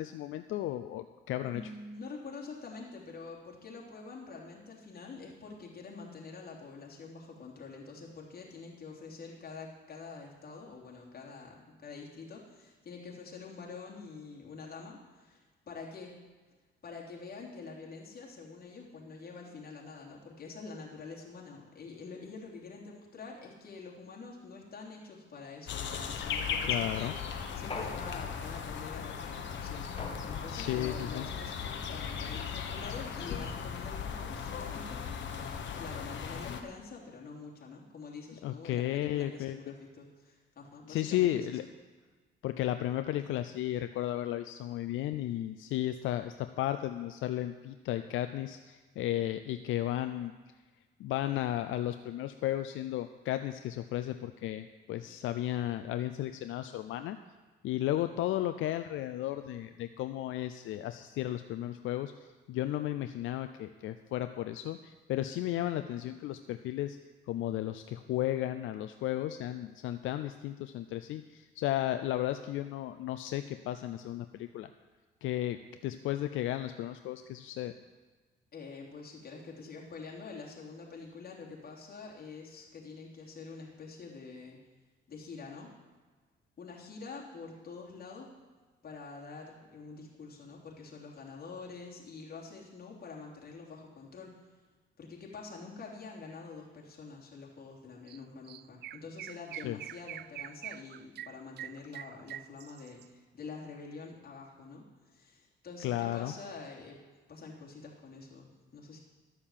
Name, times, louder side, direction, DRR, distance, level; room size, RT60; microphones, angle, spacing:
voice 1, 0.0-1.7 26.6-27.1 30.5-31.3 38.4-39.7 40.9-41.6 42.4-50.3 51.0-57.2 57.6-67.0 67.3-74.7 75.2-77.7 99.6-99.8 105.8-106.3, left 13 dB, 85° left, 9 dB, 0.5 m, -34 dB
voice 2, 1.4-16.1 16.8-27.2 27.5-41.6 78.5-84.6 85.1-85.7 86.6-88.3 88.8-94.4 95.0-107.0 107.3-109.0, left 4 dB, 50° left, -2 dB, 3.2 m, -46 dB
sound 1, 25.7-36.6, left 6 dB, 65° left, 1.3 m, -37 dB
sound 2, 27.7-28.7 30.0-30.8, left 3 dB, 30° left, 1.8 m, -43 dB
Chirp tweet, 98.1-98.2 98.5-103.0, right 12 dB, 55° right, 0.4 m, -44 dB
12.5 x 6.7 x 7.4 m, 1.3 s
cardioid pair, 90°, 20 cm